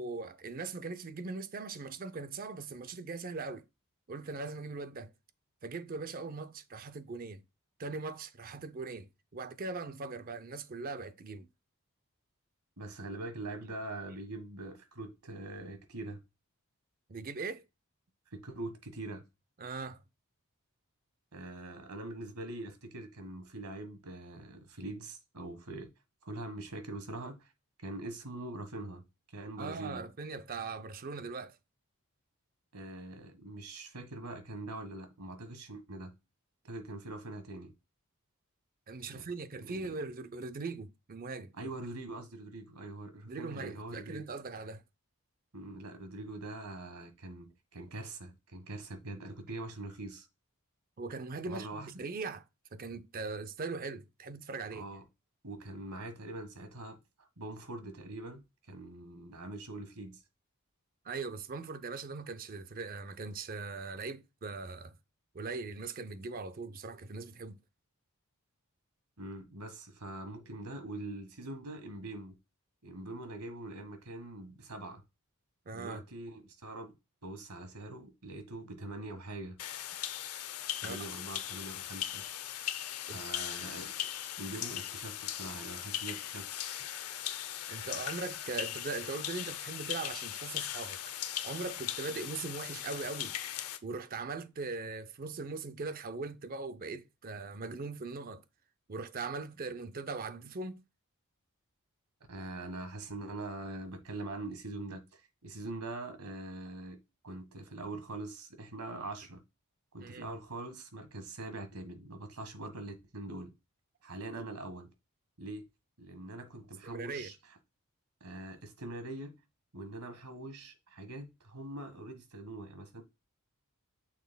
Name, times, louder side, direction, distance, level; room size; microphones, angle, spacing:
voice 1, 0.0-3.6 4.1-5.1 5.6-7.4 7.8-11.5 17.1-17.6 19.6-20.0 29.6-31.6 38.9-41.5 43.3-44.8 51.0-52.4 52.7-54.8 61.0-65.0 65.3-67.6 75.7-76.0 80.8-81.1 83.1-83.5 87.7-91.0 91.4-93.3 93.8-98.4 98.9-100.8 110.0-110.3 114.3-114.5 116.8-117.3, right 4 dB, 40° right, 0.5 m, -40 dB
voice 2, 12.8-16.2 18.3-19.2 21.3-25.9 26.2-27.5 27.8-29.0 29.3-30.0 32.7-36.1 36.6-37.7 39.1-39.2 39.6-39.9 41.6-44.2 45.5-50.3 51.5-51.9 54.7-55.0 55.4-60.2 69.2-72.3 72.8-75.0 75.7-76.9 77.2-79.6 80.8-82.2 83.1-83.9 84.4-86.7 102.3-109.4 109.9-113.5 114.0-114.9 115.4-115.7 116.0-117.4 118.2-119.3 119.7-123.0, right 2 dB, 85° right, 1.4 m, -43 dB
sound 1, 79.6-93.8, left 11 dB, 85° left, 0.7 m, -39 dB
6.7 x 6.5 x 2.2 m
head